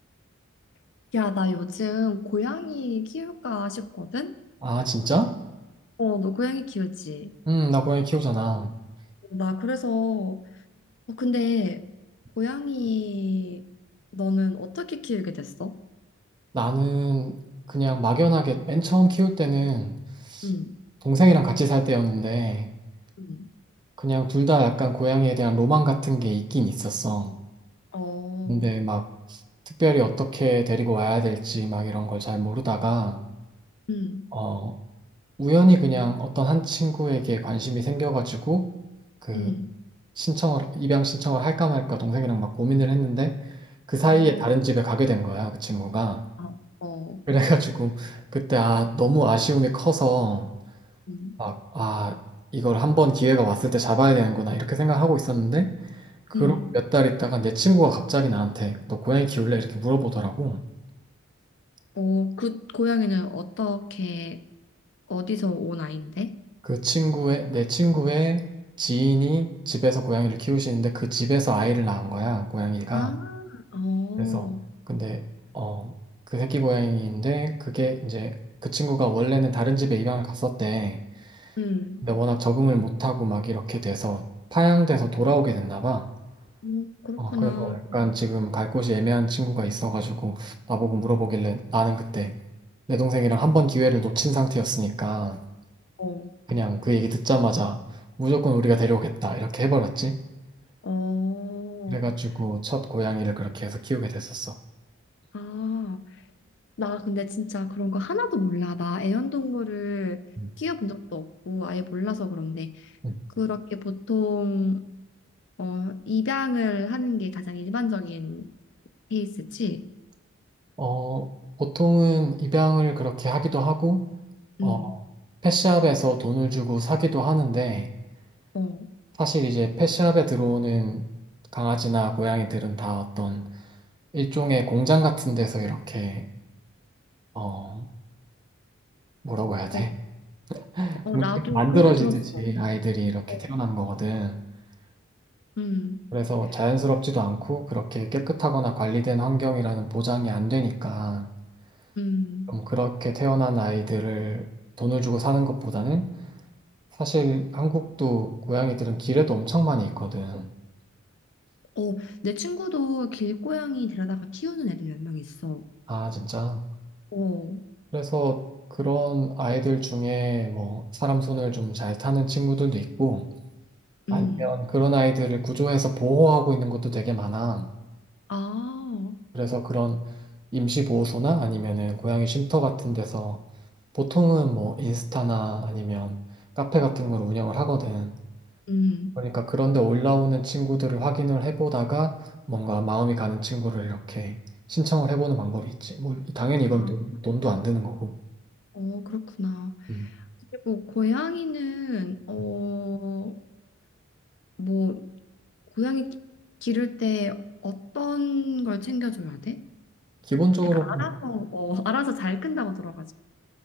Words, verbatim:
야, 나 요즘 고양이 키울까 싶거든? 아, 진짜? 어, 너 고양이 키우지? 응, 나 고양이 키우잖아. 나 그래서, 어, 근데 고양이 너는 어떻게 키우게 됐어? 나는 그냥 막연하게 맨 처음 키울 때는 응, 동생이랑 같이 살 때였는데, 응. 그냥 둘 다 약간 고양이에 대한 로망 같은 게 있긴 있었어. 어, 근데 막 특별히 어떻게 데리고 와야 될지 막 이런 걸 잘 모르다가, 응, 어, 우연히 그냥 어떤 한 친구에게 관심이 생겨가지고, 그 응, 신청을, 입양 신청을 할까 말까 동생이랑 막 고민을 했는데, 그 사이에 어, 다른 집에 가게 된 거야, 그 친구가. 아, 어, 그래가지고 그때 아 너무 아쉬움이 커서 응, 막 아 이걸 한번 기회가 왔을 때 잡아야 되는구나 이렇게 생각하고 있었는데 그러고 응. 몇 달 있다가 내 친구가 갑자기 나한테 너 고양이 키울래? 이렇게 물어보더라고. 어, 그 고양이는 어떻게, 어디서 온 아인데? 그 친구의 내 친구의 지인이 집에서 고양이를 키우시는데 그 집에서 아이를 낳은 거야 아, 고양이가. 그래서 어, 근데 어 그 새끼 고양이인데 그게 이제 그 친구가 원래는 다른 집에 입양을 갔었대. 응. 근데 워낙 적응을 못하고 막 이렇게 돼서 파양돼서 돌아오게 됐나 봐. 음, 어, 그래서 그렇구나. 약간 지금 갈 곳이 애매한 친구가 있어가지고 나보고 물어보길래 나는 그때 내 동생이랑 한 번 기회를 놓친 상태였으니까 어, 그냥 그 얘기 듣자마자 무조건 우리가 데려오겠다 이렇게 해버렸지. 어. 그래가지고 첫 고양이를 그렇게 해서 키우게 됐었어. 아, 나 근데 진짜 그런 거 하나도 몰라. 나 애완동물을 음. 키워본 적도 없고 아예 몰라서 그런데 음. 그렇게 보통 어, 입양을 하는 게 가장 일반적인 케이스지? 어, 보통은 입양을 그렇게 하기도 하고 응. 어, 펫샵에서 돈을 주고 사기도 하는데 어, 사실 이제 펫샵에 들어오는 강아지나 고양이들은 다 어떤 일종의 공장 같은 데서 이렇게, 어, 뭐라고 해야 어, 돼? 어, 이렇게 나도 그거 들었어. 만들어지듯이 아이들이 이렇게 어, 태어나는 거거든. 음, 그래서 자연스럽지도 않고 그렇게 깨끗하거나 관리된 환경이라는 보장이 안 되니까 좀 음, 그렇게 태어난 아이들을 돈을 주고 사는 것보다는 사실 한국도 고양이들은 길에도 엄청 많이 있거든. 어, 내 친구도 길고양이 데려다가 키우는 애들 몇 명 있어. 아, 진짜? 어, 그래서 그런 아이들 중에 뭐 사람 손을 좀 잘 타는 친구들도 있고 음, 아니면 그런 아이들을 구조해서 보호하고 있는 것도 되게 많아. 아, 그래서 그런 임시보호소나 아니면은 고양이 쉼터 같은 데서 보통은 뭐 인스타나 아니면 카페 같은 걸 운영을 하거든. 음. 그러니까 그런데 올라오는 친구들을 확인을 해보다가 뭔가 마음이 가는 친구를 이렇게 신청을 해보는 방법이 있지. 뭐 당연히 이건 아, 돈, 돈도 안 드는 거고. 어, 그렇구나. 음. 그리고 고양이는, 어, 뭐, 고양이 기- 기를 때 어떤 걸 챙겨줘야 돼? 기본적으로 약간 알아서, 어, 알아서 잘 큰다고 들어가지고.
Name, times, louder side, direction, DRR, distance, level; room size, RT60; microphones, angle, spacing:
voice 1, 1.1-4.3 6.0-7.3 9.3-10.4 11.1-11.8 12.4-13.6 14.1-15.8 20.4-20.7 23.2-23.5 27.9-28.7 33.9-34.3 39.3-39.7 44.1-44.5 46.4-46.5 46.8-47.2 51.1-51.4 56.3-56.7 61.9-64.4 65.1-66.4 72.9-74.6 81.6-82.0 86.6-87.8 96.0-96.3 100.8-102.1 105.3-106.1 106.8-110.2 110.6-112.9 113.4-114.8 115.6-118.5 119.1-119.9 124.6-125.0 128.5-128.9 139.7-139.8 141.1-142.2 143.3-143.4 145.6-146.0 152.0-152.5 161.8-165.6 167.1-167.7 174.1-174.5 178.3-179.2 188.7-189.1 196.7-197.0 198.7-200.1 200.7-203.4 204.6-205.1 205.8-206.2 206.6-209.6 210.8-213.1, left 4 dB, 60° left, 12 dB, 0.5 m, -28 dB
voice 2, 4.6-5.3 7.5-8.7 16.5-17.4 17.7-20.0 20.2-20.5 21.0-22.7 24.0-27.4 28.5-29.0 29.3-29.4 29.8-33.2 34.3-34.8 35.4-38.7 39.2-39.5 40.2-43.5 43.9-46.2 47.3-50.5 51.4-52.2 52.5-55.7 56.4-60.6 66.7-68.5 68.8-73.1 74.2-74.5 74.9-75.2 75.5-75.9 76.3-78.3 78.6-81.0 81.3-81.5 82.0-84.2 84.5-86.1 87.2-92.3 92.9-95.4 96.5-97.8 98.2-100.2 101.9-104.5 110.4-110.5 113.0-113.2 120.8-121.3 121.6-124.1 124.6-125.0 125.4-127.9 129.2-131.0 131.5-133.4 134.1-136.2 137.4-137.9 139.2-139.9 140.5-144.4 146.1-151.3 152.5-154.5 154.8-156.1 157.0-160.5 165.9-166.6 167.9-168.4 168.8-173.2 174.1-177.7 179.3-180.0 180.5-183.4 183.9-186.2 186.6-188.2 189.2-194.4 194.7-198.1 199.9-200.1 210.3-211.1, right 2 dB, 20° right, 8 dB, 0.5 m, -24 dB
17.5 x 7.5 x 2.3 m, 1.1 s
head